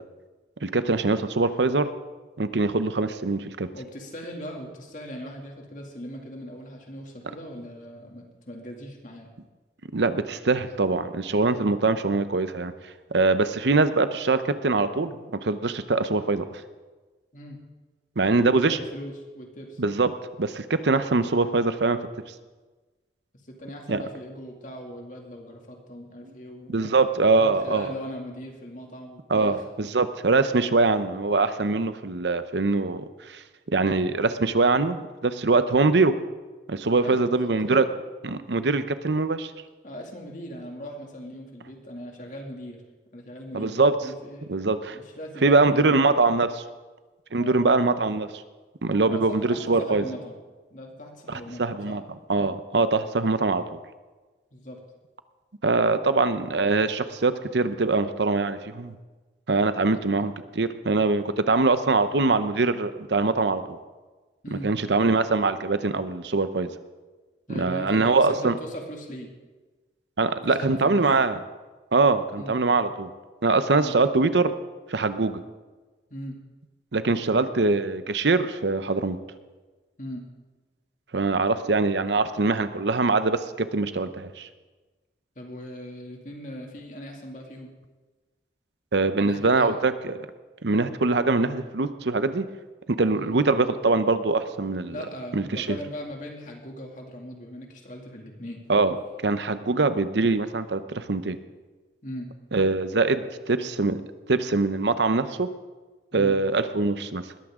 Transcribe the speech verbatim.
الكابتن عشان يوصل سوبرفايزر ممكن ياخد له خمس سنين في الكابتن. وبتستاهل بقى، وبتستاهل يعني الواحد ياخد كده السلمة كده من أولها عشان يوصل كده، ولا ما ت- ما تجازيش معاه؟ لا بتستاهل طبعا، الشغلانه في المطاعم شغلانه كويسه يعني. آه بس في ناس بقى بتشتغل كابتن على طول ما بتقدرش تشتغل سوبرفايزر اصلا، امم. مع ان ده عشان بوزيشن. الفلوس والتبس. بالظبط، بس الكابتن احسن من السوبرفايزر فعلا في التبس. بس التاني أحسن بقى في يعني الإيجو بتاعه والبدلة وجرافطة ومش عارف إيه و... بالظبط ويقعد اه يتخيل اه. له أنا مدير في المطعم اه وبتاع. بالظبط، رسمي شويه عنه، هو احسن منه في ال... في انه يعني رسمي شويه عنه، في نفس الوقت هو مديره. السوبرفايزر أيوه ده بيبقى بالظبط كده. مديرك، مدير الكابتن المباشر. آه اسمه مدير، أنا مروح مثلا اليوم في البيت أنا شغال مدير، أنا شغال آه، مدير مش عارف بالظبط إيه. بالظبط. مش لازم في بقى بقى مدير تبقى. المطعم نفسه، في مدير بقى المطعم نفسه اللي هو ده بيبقى صاحب مدير تحت صاحب السوبرفايزر. المطعم. ده تحت صاحب تحت المطعم صاحب صح؟ المطعم، اه اه تحت صاحب المطعم على طول. بالظبط. آه طبعا، آه الشخصيات كتير بتبقى محترمة يعني فيهم. آه انا اتعاملت معاهم كتير، انا كنت اتعامل اصلا على طول مع المدير بتاع المطعم على طول، ما امم. كانش تعاملي مثلا مع الكباتن او السوبرفايزر. يعني انت لان هو بتوصل اصلا بتوصل فلوس ليه؟ أنا لا بتوصل كان له تعاملي فلوس؟ معاه. اه كان تعاملي امم. معاه على طول. انا اصلا اشتغلت ويتر في حجوجة، امم. لكن اشتغلت كاشير في حضرموت. امم. فانا عرفت يعني يعني عرفت المهنة كلها ما عدا بس الكابتن ما اشتغلتهاش. طب والاتنين في انا احسن بقى فيهم آه، من ناحية بالنسبه لي انا قلت ايه؟ لك، آه، من ناحيه كل حاجه، من ناحيه الفلوس والحاجات دي، انت ال- امم. الويتر بياخد طبعا برضو احسن من ال- لا من انا بتكلم الكاشير. بقى ما بين حجوجة وحضرموت بما انك اشتغلت في الاتنين. اه كان حجوجه بيديلي مثلا تلاتة آلاف ومئتين، امم. آه، زائد تبس من تبس من المطعم نفسه، امم. آه، ألف ونص مثلا.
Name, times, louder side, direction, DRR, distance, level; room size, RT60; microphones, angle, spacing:
voice 1, 0.6-1.9 2.4-3.7 9.9-12.7 13.1-15.2 15.4-16.4 18.2-18.8 19.8-20.1 20.4-22.0 23.9-24.0 26.7-27.9 29.3-33.4 33.7-36.1 36.7-37.9 38.2-39.5 43.5-43.9 44.5-45.0 45.4-46.6 47.3-48.3 48.8-50.1 51.3-52.0 52.3-53.8 55.6-58.9 59.5-63.8 64.5-66.7 67.5-68.5 70.2-71.4 71.9-73.1 73.4-74.5 74.9-75.4 76.9-79.2 81.1-84.5 88.9-90.1 90.6-92.5 93.0-95.0 95.3-95.8 98.7-98.9 99.2-101.4 102.5-104.0 104.3-105.5 106.1-107.2, right 3 dB, 75° right, 11 dB, 0.8 m, -23 dB
voice 2, 3.7-9.3 17.3-17.6 18.6-19.8 23.4-27.0 27.4-29.6 37.0-37.9 39.8-42.8 43.1-44.5 44.9-46.4 47.3-47.6 49.0-50.4 50.7-52.0 54.5-54.8 64.4-64.7 67.5-69.3 70.4-71.1 72.4-72.5 73.7-73.9 76.1-76.4 80.0-80.3 85.4-87.7 89.2-89.8 93.1-93.3 94.9-98.6 102.0-102.3 106.1-106.4, equal, 45° left, 1 dB, 2.5 m, -39 dB
20.5 x 14.0 x 3.7 m, 1.3 s
head